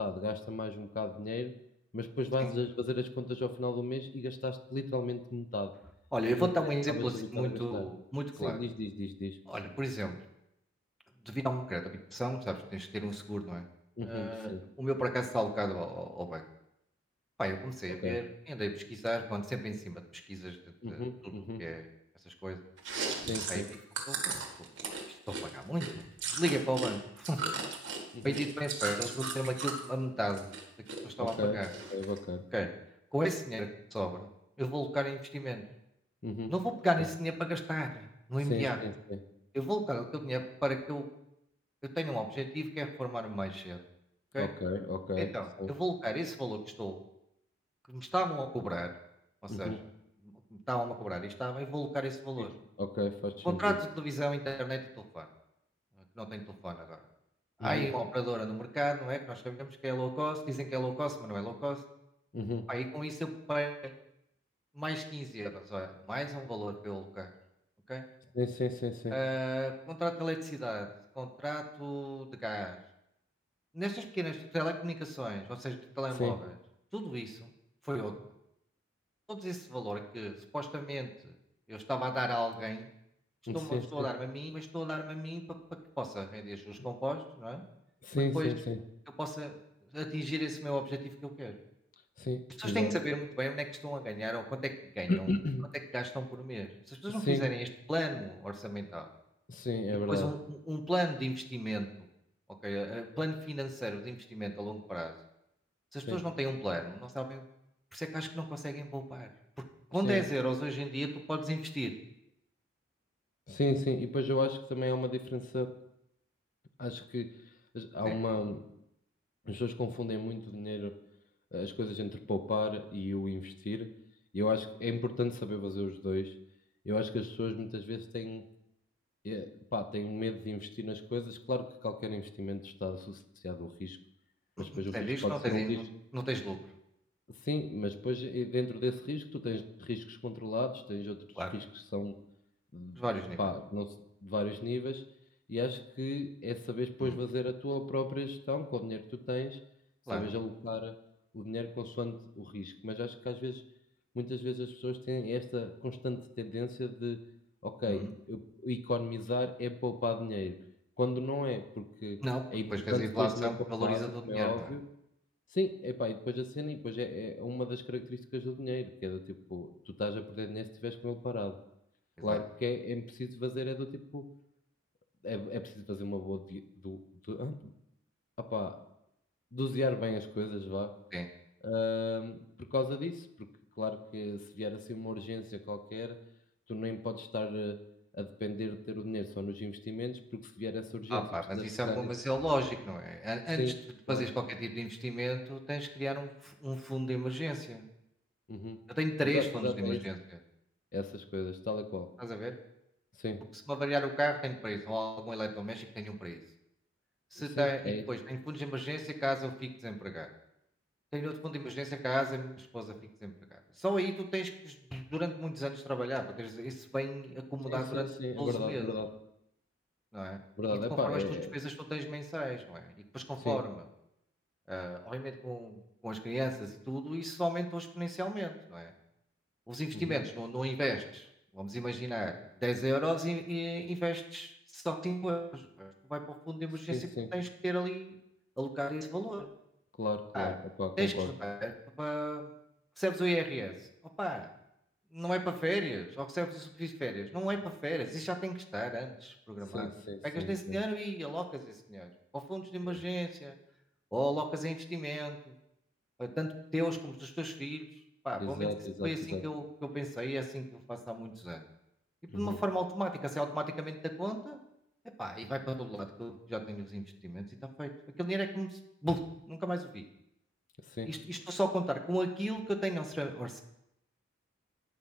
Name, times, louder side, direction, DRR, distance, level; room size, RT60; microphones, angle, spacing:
voice 1, 0.0-1.5 1.9-5.8 6.4-7.9 8.4-9.4 14.0-14.6 18.0-18.2 20.8-21.7 23.2-23.7 28.1-28.4 31.2-31.6 31.9-32.5 36.2-36.5 38.4-39.2 44.3-45.7 49.5-49.9 52.4-53.8 57.6-57.9 62.3-62.7 68.3-69.2 76.1-76.4 83.5-84.1 86.8-86.9 88.0-88.8 92.2-92.9 95.1-95.7 97.1-97.5 99.5-100.3 106.1-106.2 110.0-110.3 113.5-115.8 116.8-117.4 117.7-118.7 119.5-121.0 121.5-123.9 124.3-126.4 126.8-128.5 129.2-134.0 134.6-135.8 137.4-141.3 141.5-141.6 141.9-142.2 142.7-143.0 143.4-143.9 144.2-145.1 145.5-149.6 150.1-151.0 151.3-153.6 154.1-157.2 157.6-160.6 161.0-162.2 162.5-163.5 163.8-164.8 165.5-171.6 172.2-174.3 175.2-177.0 177.3-177.7 178.4-178.8 179.5-181.0 181.6-182.4 182.7-183.5 183.8-186.2 186.7-187.9 188.1-191.2 191.5-192.1 193.6-193.7 194.1-194.2 198.5-198.9 199.2-200.0 200.9-202.1 203.2-203.5 207.6-208.1 217.7-219.1 220.6-221.5 223.4-223.6 229.9-230.2 236.9-237.3 240.0-241.3 249.7-250.8 252.8-253.0 258.4-259.4 262.3-262.6 270.9-271.2, left 2 dB, 40° left, 9 dB, 0.7 m, -35 dB
voice 2, 6.1-8.6 9.5-10.1 11.2-13.6 14.0-14.5 14.8-16.4 17.4-20.0 20.3-20.6 20.9-21.9 22.3-22.6 23.5-23.6 24.1-24.7 25.3-26.0 26.3-27.4 28.2-30.5 31.0-31.7 32.5-32.7 33.1-34.3 34.6-35.6 36.5-38.8 39.5-41.1 42.0-43.8 44.3-44.5 45.2-47.0 47.9-48.9 49.4-49.7 50.5-52.5 53.4-54.8 55.1-55.3 56.2-57.0 57.6-61.8 62.7-64.0 64.7-67.3 67.9-68.1 69.1-70.9 71.1-72.8 73.7-76.5 76.9-77.5 77.8-78.1 79.3-81.3 81.7-82.9 83.5-85.4 86.0-87.6 88.3-88.5 89.2-89.6 89.9-91.5 92.6-94.7 95.0-95.3 95.9-99.1 100.1-101.9 102.6-105.1 105.9-107.4 107.9-109.3 109.9-111.9 118.0-118.1 134.6-134.7 134.9-135.9 136.1-136.6 141.4-141.5 143.0-143.4 147.0-147.2 150.1-150.3 157.9-158.1 162.2-162.4 162.7-164.7 172.3-172.4 181.1-181.3 191.1-193.6 194.1-197.9 199.0-200.2 202.2-202.5 203.7-206.4 207.3-210.3 211.1-212.9 213.2-218.1 218.4-218.9 220.1-220.4 221.0-221.2 221.5-222.9 223.1-223.8 224.7-225.8 226.0-228.9 229.7-231.3 231.5-238.2 238.6-239.5 240.3-240.5 241.0-241.7 242.0-242.5 243.0-243.7 244.2-244.5 245.1-249.9 250.2-253.6 254.1-255.5 256.2-257.9 258.2-258.7 259.0-261.6 262.3-264.6 265.2-267.4 267.8-267.9 268.2-269.2 269.5-270.0 271.0-273.6, equal, ahead, 2 dB, 1.0 m, -35 dB
Chewing mastication, 22.8-26.9 27.2-29.8 30.2-31.0 31.3-32.2, right 4 dB, 65° right, 1.6 m, -37 dB
10.0 x 5.8 x 5.5 m, 0.80 s
head